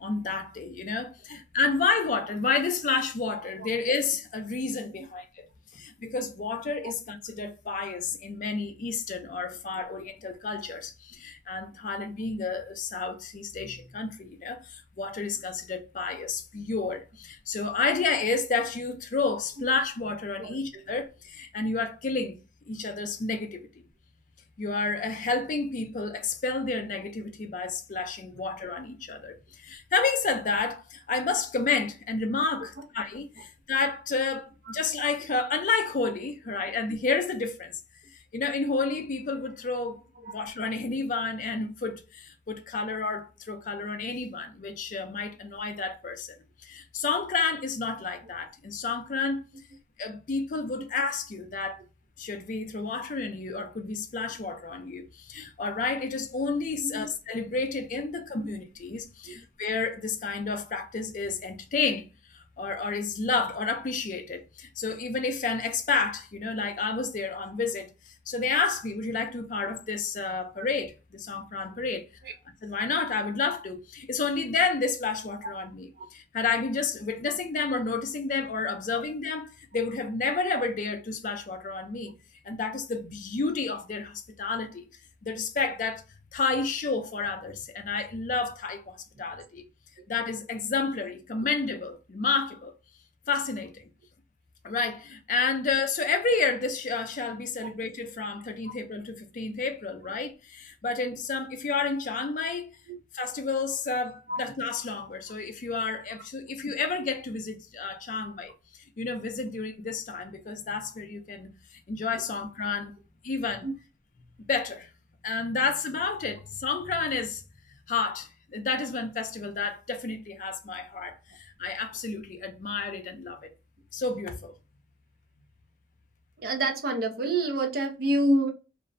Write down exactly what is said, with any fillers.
on that day, you know. And why water? Why they splash water? There is a reason behind it. Because water is considered pious in many Eastern or far Oriental cultures. And Thailand being a, a Southeast Asian country, you know, water is considered pious, pure. So idea is that you throw splash water on each other and you are killing each other's negativity. You are uh, helping people expel their negativity by splashing water on each other. Having said that, I must comment and remark, Thai, that uh, just like, uh, unlike Holi, right, and here's the difference. You know, in Holi, people would throw water on anyone and put, put color or throw color on anyone, which uh, might annoy that person. Songkran is not like that. In Songkran, uh, people would ask you that should we throw water on you or could we splash water on you? All right, it is only uh, celebrated in the communities where this kind of practice is entertained or, or is loved or appreciated. So even if an expat, you know, like I was there on visit, so they asked me, would you like to be part of this uh, parade, the Songkran parade? I said, why not? I would love to. It's only then they splash water on me. Had I been just witnessing them or noticing them or observing them, they would have never ever dared to splash water on me. And that is the beauty of their hospitality, the respect that Thai show for others. And I love Thai hospitality. That is exemplary, commendable, remarkable, fascinating. Right. And uh, so every year this sh- uh, shall be celebrated from thirteenth April to fifteenth April, right? But in some, if you are in Chiang Mai, festivals uh, that last longer. So if you are, if you, if you ever get to visit uh, Chiang Mai, you know, visit during this time because that's where you can enjoy Songkran even better. And that's about it. Songkran is heart. That is one festival that definitely has my heart. I absolutely admire it and love it. So beautiful. Yeah, that's wonderful. What have you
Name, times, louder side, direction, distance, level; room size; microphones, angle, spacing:
voice 1, 0.0-5.5 5.7-22.4 22.7-23.6 24.6-37.8 38.3-40.0 40.3-46.4 46.6-49.4 50.0-51.8 52.2-62.1 62.3-67.9 68.3-72.0 72.6-82.1 82.4-84.9 85.2-86.0 86.3-89.6 90.1-92.7 93.3-93.9 94.6-102.7 103.1-108.5 109.0-111.5 111.9-112.9 113.2-113.7 114.5-114.9 115.2-117.4 117.9-123.5 123.9-124.5, left 4 dB, 45° left, 0.4 m, -30 dB
voice 2, 126.4-128.5, right 1 dB, 55° right, 0.5 m, -27 dB
2.5 x 2.0 x 2.5 m
head